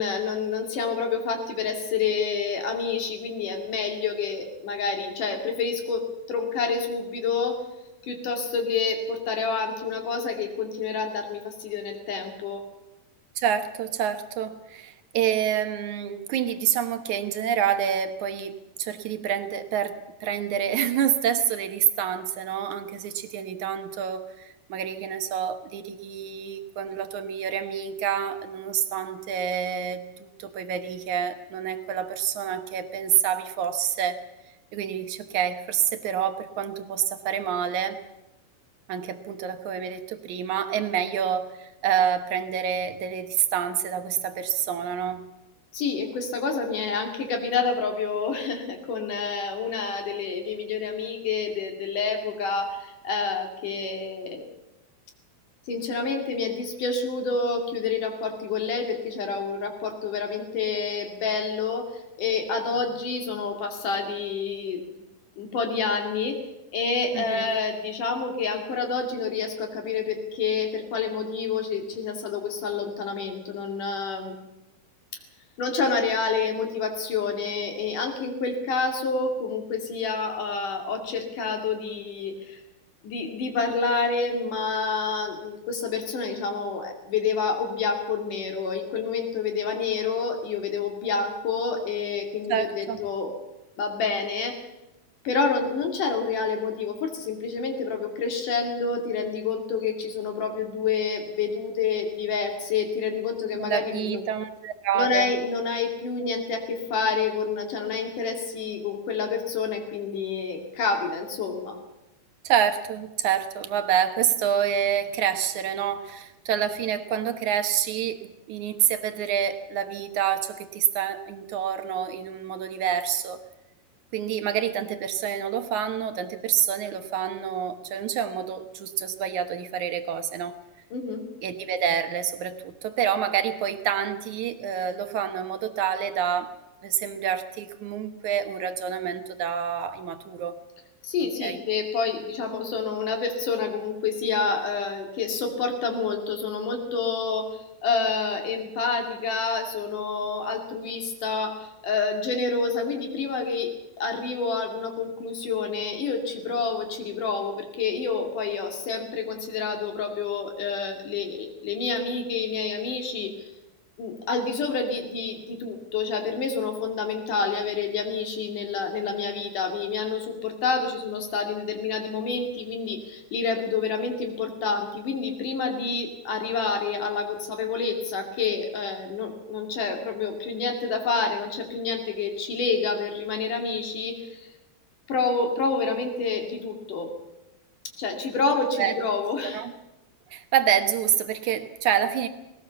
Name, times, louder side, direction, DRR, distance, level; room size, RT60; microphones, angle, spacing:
voice 1, 0.0-7.6 8.1-12.6 45.7-54.5 55.7-61.9 62.2-64.8 65.4-66.4 66.7-74.4 75.6-82.6 83.0-93.3 93.8-94.6 95.3-104.3 104.9-111.8 130.9-131.2 141.0-153.7 154.0-163.5 164.0-184.5 185.1-187.1 188.0-189.7, left 5 dB, 60° left, 4 dB, 4.0 m, -28 dB
voice 2, 13.4-18.5 18.8-34.2 34.7-38.0 38.9-45.3 67.1-67.5 92.5-93.0 103.5-105.3 112.4-123.4 124.1-130.6 131.4-136.6 136.8-140.6 141.2-141.6 188.8-189.0 189.4-189.7 190.3-192.3, right 9 dB, 65° right, 9 dB, 2.3 m, -27 dB
20.0 x 18.5 x 7.0 m, 0.95 s
omnidirectional pair, 4.3 m